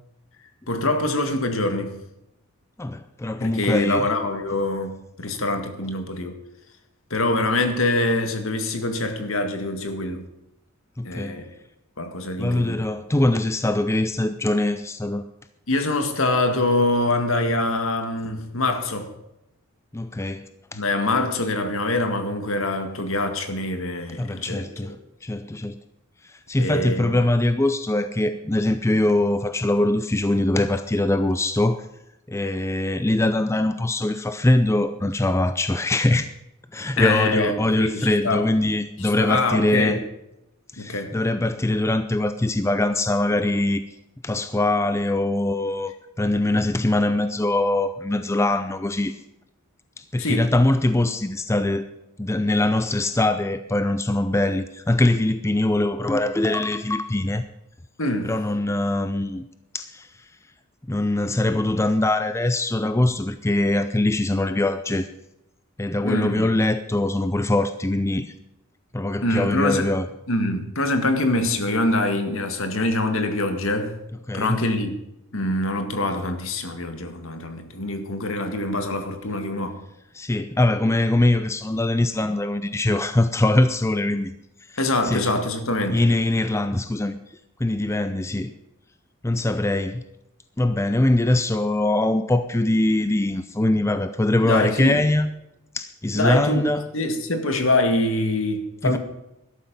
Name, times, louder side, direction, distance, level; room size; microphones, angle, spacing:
voice 1, 0.7-1.9 3.4-4.9 5.2-6.3 7.1-10.3 11.0-11.5 12.0-12.9 15.7-19.1 20.7-25.0 26.6-27.3 37.0-38.4 39.0-40.0 40.8-41.1 50.2-50.5 58.0-58.3 66.0-66.5 69.2-69.9 70.3-74.0 74.3-74.9 75.3-79.8 84.8-86.0 94.4-95.0 96.1-96.6 96.9-99.0, left 2 dB, 65° left, 1.9 m, -24 dB
voice 2, 2.8-4.0 11.0-11.4 12.4-15.3 19.9-20.4 20.7-20.8 24.2-24.9 25.2-25.8 26.2-31.9 32.3-36.3 36.7-40.0 40.7-43.8 44.2-49.2 50.0-51.8 52.2-57.4 58.2-59.5 59.7-60.3 60.9-65.1 65.8-68.3 68.9-70.1 74.3-74.6 80.1-84.3 84.7-84.8 85.0-85.3 85.9-87.2 87.6-88.5 89.2-90.0 90.6-95.3 95.7-96.8 98.8-99.0, left 1 dB, 15° left, 0.5 m, -22 dB
12.5 x 12.0 x 5.4 m
head